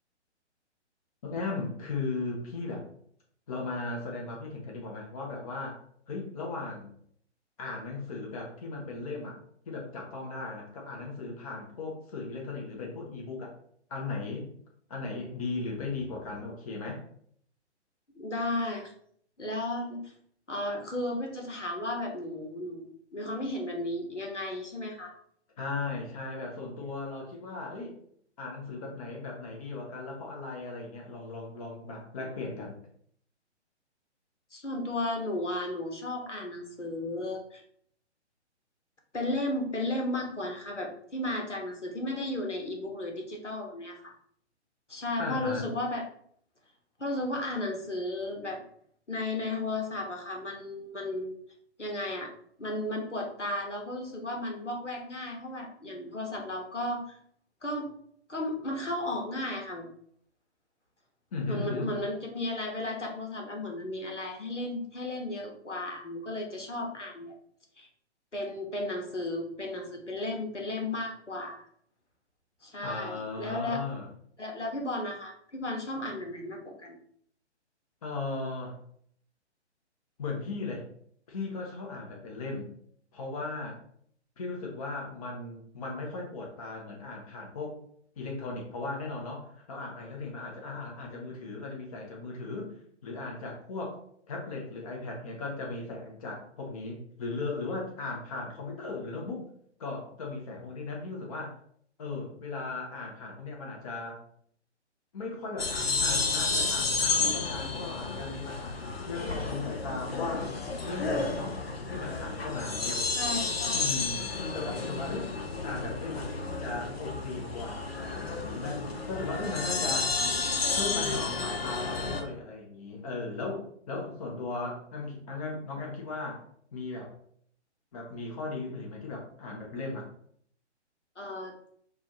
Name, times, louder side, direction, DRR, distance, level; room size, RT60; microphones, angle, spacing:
voice 1, 1.2-2.9 3.5-5.8 6.1-6.9 7.6-9.4 9.7-13.5 13.9-14.5 14.9-17.0 25.6-28.0 28.4-32.8 45.2-45.6 61.3-62.0 72.8-74.1 78.0-78.8 80.2-80.9 81.3-82.7 83.1-83.8 84.4-87.8 88.2-92.7 93.0-94.0 94.3-99.4 99.8-101.6 102.0-104.2 105.1-110.5 110.8-111.6 111.9-113.0 113.7-116.3 116.6-120.3 120.7-126.4 126.7-127.2 127.9-130.1, left 3 dB, 30° left, -1 dB, 0.9 m, -37 dB
voice 2, 18.2-18.9 19.4-20.0 20.5-22.8 23.1-25.1 32.5-32.6 34.5-37.6 39.1-44.1 44.9-46.0 47.0-48.6 49.1-51.3 51.8-52.3 52.6-57.0 57.6-57.9 58.3-59.9 61.5-67.3 67.8-67.9 68.3-71.6 72.6-73.8 74.4-77.0 113.1-113.8 131.2-131.5, left 1 dB, 85° left, 1 dB, 1.3 m, -34 dB
sound 1, 105.6-122.2, left 4 dB, 60° left, 0.8 m, -31 dB
6.0 x 2.6 x 2.9 m, 0.64 s
figure-of-eight pair, 135°, 35 cm